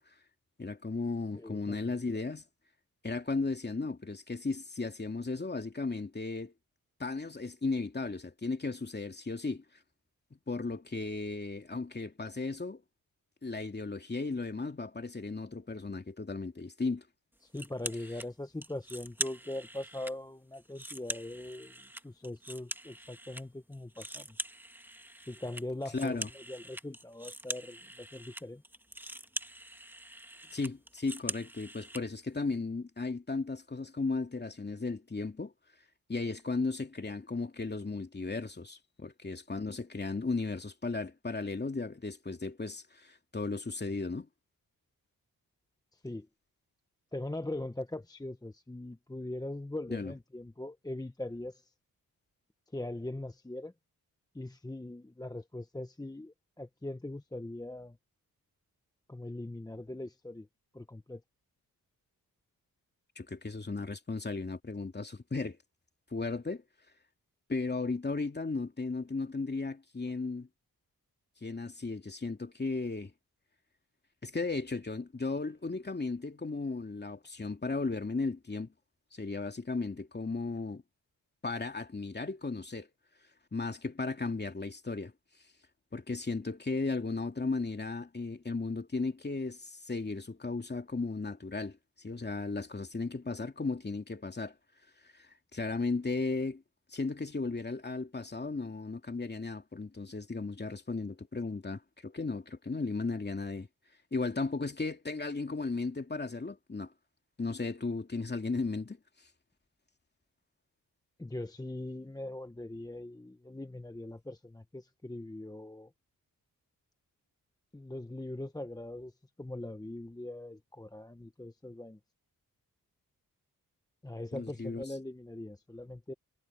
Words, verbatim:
Era como, como una de las ideas. Era cuando decían, no, pero es que si, si hacíamos eso, básicamente Thanos es inevitable, o sea, tiene que suceder sí o sí. Por lo que, aunque pase eso, la ideología y lo demás va a aparecer en otro personaje totalmente distinto. Sí, para llegar a esa situación tuvo que haber pasado una cantidad de sucesos exactamente como pasaron. Si cambias la Claro, fórmula, ya el resultado va a estar, va a ser diferente. sí, sí, correcto. Y pues por eso es que también hay tantas cosas como alteraciones del tiempo. Y ahí es cuando se crean como que los multiversos, porque es cuando se crean universos pala- paralelos de- después de pues todo lo sucedido, ¿no? Sí, tengo una pregunta capciosa. Si pudieras volver en Dímelo. el tiempo, ¿evitarías que alguien naciera? Y si la respuesta es sí, ¿a quién te gustaría como eliminar de la historia por completo? Yo creo que eso es una responsabilidad y una pregunta súper fuerte, pero ahorita, ahorita no, te, no, te- no tendría quién, quién así. Yo siento que, es que de hecho yo, yo únicamente como la opción para volverme en el tiempo sería básicamente como para admirar y conocer, más que para cambiar la historia. Porque siento que de alguna u otra manera eh, el mundo tiene que seguir su causa como natural, ¿sí? O sea, las cosas tienen que pasar como tienen que pasar. Claramente, siento que si yo volviera al, al pasado no, no cambiaría nada. Por entonces, digamos, ya respondiendo a tu pregunta, creo que no, creo que no eliminaría nada de... Igual tampoco es que tenga alguien como en mente para hacerlo, no. No sé, ¿tú tienes alguien en mente? Yo sí me devolvería y eliminaría a la persona que escribió los libros sagrados, estos como la Biblia, el Corán y todas estas vainas. A esa Los persona la libros. eliminaría, solamente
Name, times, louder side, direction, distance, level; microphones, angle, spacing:
voice 1, 0.6-2.4 3.0-6.5 7.0-9.6 10.5-12.8 13.4-17.1 25.9-26.3 30.5-35.5 36.1-44.3 49.9-50.1 63.2-65.6 66.1-66.6 67.5-70.5 71.4-73.1 74.2-78.7 79.1-80.8 81.4-82.9 83.5-85.1 85.9-94.5 95.1-96.6 96.9-103.7 104.1-106.9 107.4-109.0 124.3-124.8, left 3 dB, 30° left, 2.7 m, -35 dB
voice 2, 1.4-1.9 17.4-24.4 25.3-28.6 45.9-46.3 47.1-51.7 52.7-53.7 54.3-58.0 59.1-60.5 60.7-61.2 111.2-115.9 117.7-122.0 124.0-126.1, left 1 dB, 10° left, 1.0 m, -41 dB
sound 1, 17.5-18.3 18.6-20.1 20.5-23.4 23.7-32.0, right 1 dB, 5° right, 1.5 m, -43 dB
cardioid pair, 70°, 35 cm